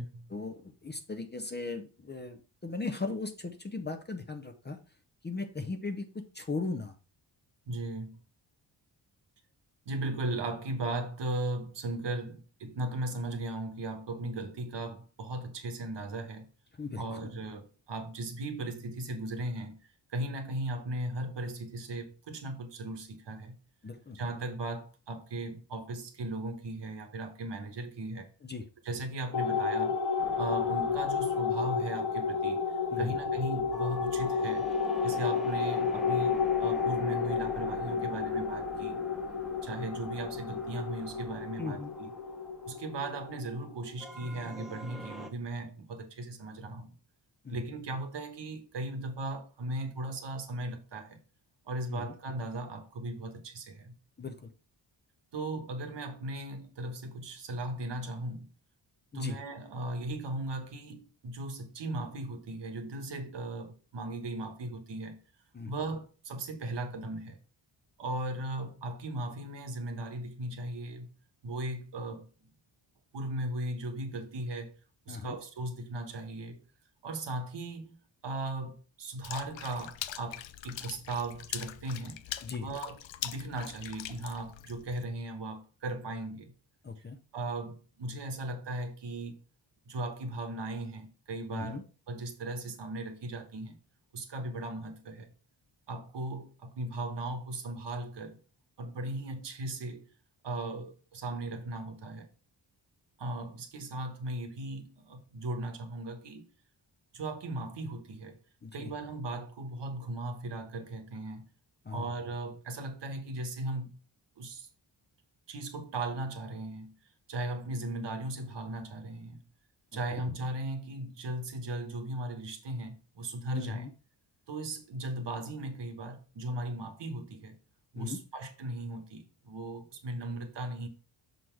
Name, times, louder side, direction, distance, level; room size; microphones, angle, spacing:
voice 1, 0.3-4.8 5.2-6.9 16.8-17.3 23.8-24.2 28.4-28.6 32.9-33.2 41.6-41.9 47.4-47.6 51.9-52.1 54.2-54.5 59.1-59.4 65.5-65.8 75.1-75.4 82.4-82.7 86.8-87.2 91.5-91.8 108.6-108.9 111.9-112.1 120.1-120.2 123.5-123.9 128.0-128.2, left 3 dB, 25° left, 0.6 m, -38 dB
voice 2, 7.7-8.2 9.8-16.5 16.9-19.8 20.1-23.6 24.1-28.3 28.8-30.0 30.4-34.7 35.0-39.0 39.6-42.1 42.7-46.9 47.5-51.2 51.6-53.9 55.3-58.5 59.1-65.2 65.7-67.4 68.0-71.1 71.4-72.3 73.1-74.7 75.1-76.6 77.0-78.0 78.2-86.5 87.0-87.1 87.3-89.4 89.9-93.8 94.1-95.3 95.9-98.4 98.8-100.0 100.4-102.3 103.2-106.5 107.1-108.4 108.7-111.4 111.9-113.9 114.4-114.7 115.5-116.9 117.3-119.4 119.9-123.9 124.5-127.6 127.9-130.9, right 2 dB, 65° right, 1.2 m, -37 dB
sound 1, 29.3-44.1, left 6 dB, 60° left, 1.1 m, -31 dB
sound 2, 30.2-45.3, equal, ahead, 1.0 m, -46 dB
Water / Splash splatter, 79.2-85.1, left 12 dB, 75° left, 0.6 m, -42 dB
6.2 x 4.0 x 4.5 m
wide cardioid pair, 145°, 46 cm